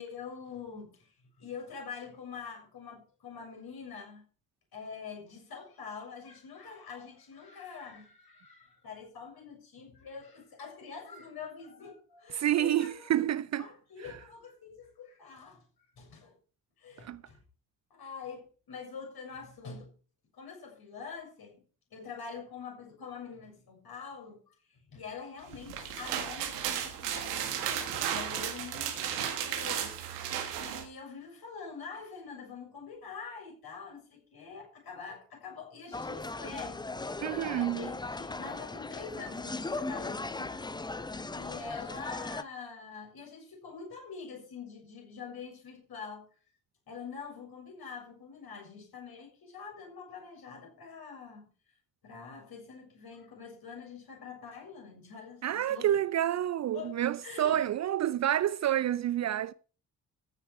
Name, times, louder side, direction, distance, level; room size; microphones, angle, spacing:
voice 1, 0.0-4.2 4.7-13.1 13.6-16.4 16.8-17.4 17.9-19.9 20.3-21.6 21.9-30.0 30.6-40.7 41.3-46.3 46.9-51.5 52.0-55.9 56.7-57.6, left 5 dB, 50° left, 6.9 m, -45 dB
voice 2, 12.3-13.7 14.0-14.2 17.0-17.2 37.2-37.9 55.4-59.5, right 11 dB, 35° right, 0.6 m, -29 dB
sound 1, 25.5-30.9, right 9 dB, 75° right, 1.8 m, -34 dB
sound 2, 35.9-42.4, left 3 dB, 10° left, 0.8 m, -38 dB
14.5 x 9.4 x 4.7 m
figure-of-eight pair, 40°, 47 cm